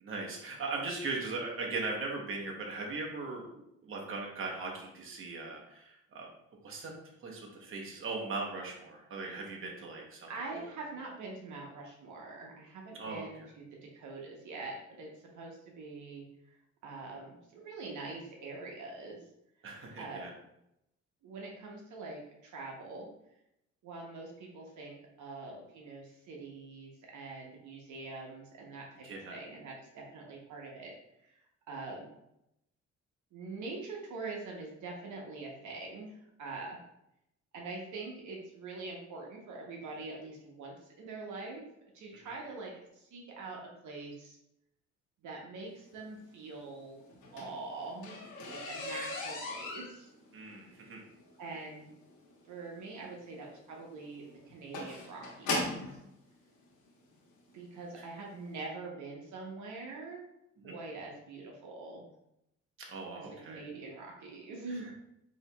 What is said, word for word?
Nice. I I'm just curious 'cause, uh, again, I've never been here, but have you ever, like, got got lucky to see, uh uh, what's that place with the faces? Oh, Mount Rushmore. Or, like, have you been to, like, South I Dakota? have not been to Mount Rushmore. I haven't Oh, been okay. to the Dakotas yet, but it's supposed to be, um, some really nice areas. Yeah. Um, when it comes to, like, travel, while most people think of, you know, cities and museums and that type of Yeah. thing, and that is definitely part of it, um nature tourism is definitely a thing, uh, and I think it's really important for everybody at least once in their life to try Mhm. to, like, seek out a place that makes them feel awe, like a natural place. Mm. And for me, I would say that was probably the Canadian Rockies. Because I have never been somewhere Mhm. quite as beautiful Oh, wow, as the okay. Canadian Rockies.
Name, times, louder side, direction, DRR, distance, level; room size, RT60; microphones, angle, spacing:
voice 1, 0.0-6.3 6.6-6.9 7.2-10.7 12.9-13.5 19.6-20.3 29.0-29.4 50.3-51.0 58.0-58.1 60.6-60.7 62.8-63.6, right 3 dB, 45° right, -1 dB, 0.9 m, -39 dB
voice 2, 10.3-13.7 13.9-15.1 15.3-16.6 16.8-19.2 20.0-20.3 21.2-23.1 23.8-29.0 29.3-30.9 31.2-32.1 33.3-36.8 37.5-41.6 41.9-44.4 45.2-47.0 47.3-50.1 50.8-50.9 51.4-51.8 52.5-55.9 57.5-60.3 60.6-62.1 63.2-64.8, right 3 dB, 75° right, -1 dB, 0.9 m, -44 dB
sound 1, 47.1-56.0 56.9-57.0 57.5-57.7 58.0-58.1 58.5-58.6, left 2 dB, 90° left, 1.0 m, -39 dB
4.4 x 2.8 x 2.2 m, 0.82 s
cardioid pair, 90°, 30 cm